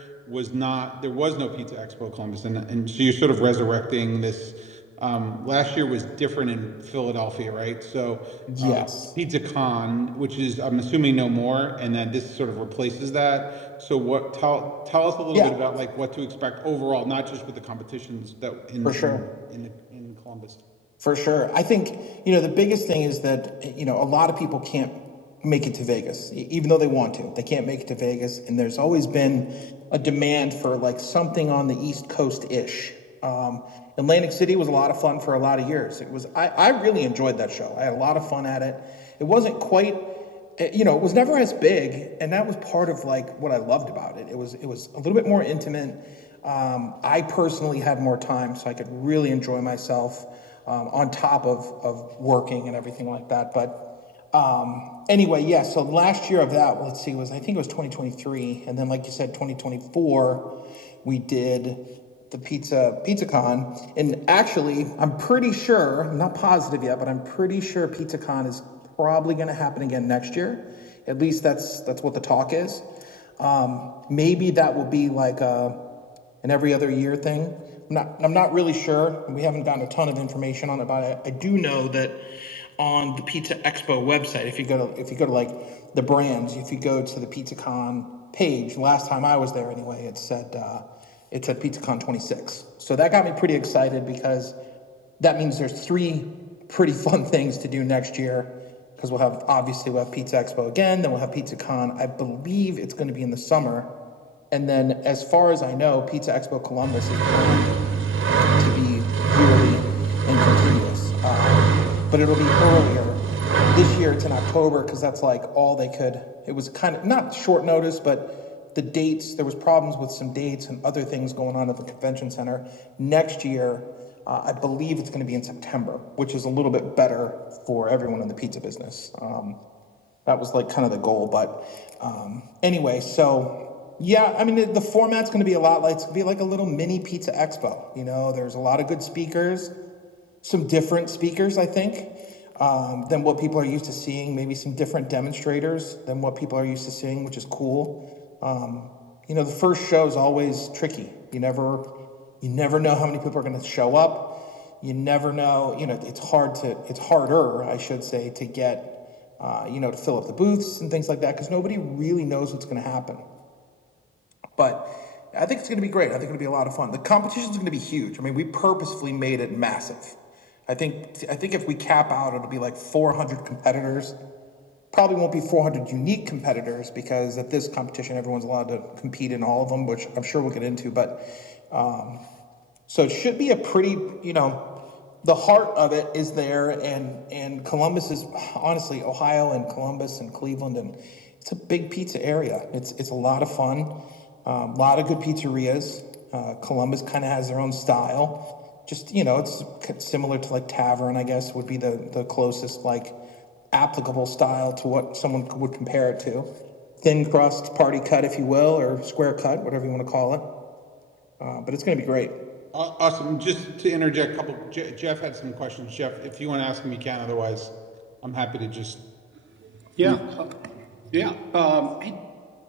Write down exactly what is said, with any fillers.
was not, there was no Pizza Expo Columbus, and, and so you're sort of resurrecting this. Um, last year was different in Philadelphia, right? So yes, uh, PizzaCon, which is I'm assuming no more, and then this sort of replaces that. So what? Tell tell us a little yeah. bit about like what to expect overall, not just with the competitions that in for sure in, in, in Columbus. For sure, I think you know the biggest thing is that you know a lot of people can't make it to Vegas, even though they want to. They can't make it to Vegas, and there's always been a demand for like something on the East Coast-ish. Um, Atlantic City was a lot of fun for a lot of years. It was I, I really enjoyed that show. I had a lot of fun at it. It wasn't quite, you know, it was never as big, and that was part of like what I loved about it. It was it was a little bit more intimate. Um, I personally had more time, so I could really enjoy myself um, on top of of working and everything like that. But um, anyway, yeah. So last year of that, let's see, was I think it was twenty twenty-three, and then like you said, twenty twenty-four, we did the Pizza PizzaCon, and actually, I'm pretty sure, I'm not positive yet, but I'm pretty sure PizzaCon is probably going to happen again next year. At least that's that's what the talk is. Um, maybe that will be like a, an every other year thing. I'm not I'm not really sure. We haven't gotten a ton of information on it, but I, I do know that on the Pizza Expo website, if you go to if you go to like the brands, if you go to the PizzaCon page, last time I was there anyway, it said. Uh, It's at PizzaCon twenty-six. So that got me pretty excited because that means there's three pretty fun things to do next year because we'll have, obviously we'll have Pizza Expo again, then we'll have PizzaCon. I believe it's going to be in the summer. And then as far as I know, Pizza Expo Columbus is planned to be yearly and continuous. Uh, but it'll be earlier. This year it's in October because that's like all they could, it was kind of, not short notice, but the dates, there was problems with some dates and other things going on at the convention center. Next year, uh, I believe it's going to be in September, which is a little bit better for everyone in the pizza business. Um, that was like kind of the goal. But um, anyway, so yeah, I mean, the, the format's going to be a lot like, it's going to be like a little mini Pizza Expo. You know, there's a lot of good speakers, some different speakers, I think, um, than what people are used to seeing, maybe some different demonstrators than what people are used to seeing, which is cool. Um, you know, the first show is always tricky. You never, you never know how many people are going to show up. You never know, you know, it's hard to, it's harder, I should say, to get, uh, you know, to fill up the booths and things like that because nobody really knows what's going to happen. But I think it's going to be great. I think it's going to be a lot of fun. The competition is going to be huge. I mean, we purposefully made it massive. I think, I think if we cap out, it'll be like four hundred competitors. Probably won't be four hundred unique competitors because at this competition, everyone's allowed to compete in all of them, which I'm sure we'll get into. But um, so it should be a pretty, you know, the heart of it is there. And, and Columbus is honestly, Ohio and Columbus and Cleveland. And it's a big pizza area. It's, it's a lot of fun. A um, lot of good pizzerias. Uh, Columbus kind of has their own style. Just, you know, it's similar to like Tavern, I guess, would be the, the closest like applicable style to what someone would compare it to. Thin crust, party cut, if you will, or square cut, whatever you want to call it. Uh, but it's going to be great. Awesome. Just to interject a couple, Jeff had some questions. Jeff, if you want to ask him, you can. Otherwise, I'm happy to just. Yeah. Yeah. Um,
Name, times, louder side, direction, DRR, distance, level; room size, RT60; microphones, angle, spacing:
voice 1, 0.3-8.8 9.2-19.2 19.5-20.5 212.7-217.7 218.2-218.9 220.0-220.2, right 4 dB, 35° right, 9 dB, 0.8 m, -26 dB
voice 2, 8.5-9.1 15.3-15.5 18.8-19.2 21.0-24.9 25.4-32.9 33.2-33.6 34.0-38.8 39.2-40.0 40.6-45.9 46.4-50.2 50.7-53.7 54.3-54.8 55.1-60.4 60.7-61.8 62.3-68.6 69.0-70.6 71.1-73.8 74.1-75.7 76.4-77.5 77.9-85.5 85.9-88.0 88.3-90.8 91.3-94.5 95.2-96.2 96.7-98.5 99.0-103.9 104.5-107.7 108.6-111.7 111.9-113.2 113.7-118.2 118.8-122.6 123.0-123.8 124.3-127.3 127.7-129.5 130.3-133.5 134.0-139.7 140.4-142.0 142.6-147.9 148.4-148.9 149.3-151.9 152.4-154.1 154.8-158.8 159.4-163.2 164.6-164.8 165.3-170.1 170.7-174.1 174.9-182.2 182.9-184.6 185.2-191.2 191.4-193.9 194.4-196.0 196.3-198.3 198.9-203.0 203.7-206.5 207.0-210.4 211.4-212.3, left 5 dB, 45° left, 12 dB, 0.6 m, -23 dB
sound 1, 106.8-114.5, right 5 dB, 85° right, 1.0 m, -20 dB
voice 3, 220.0-220.9 221.1-222.1, right 6 dB, 70° right, 11 dB, 0.7 m, -23 dB
13.5 x 12.5 x 5.3 m, 2.2 s
wide cardioid pair, 130°, 20 cm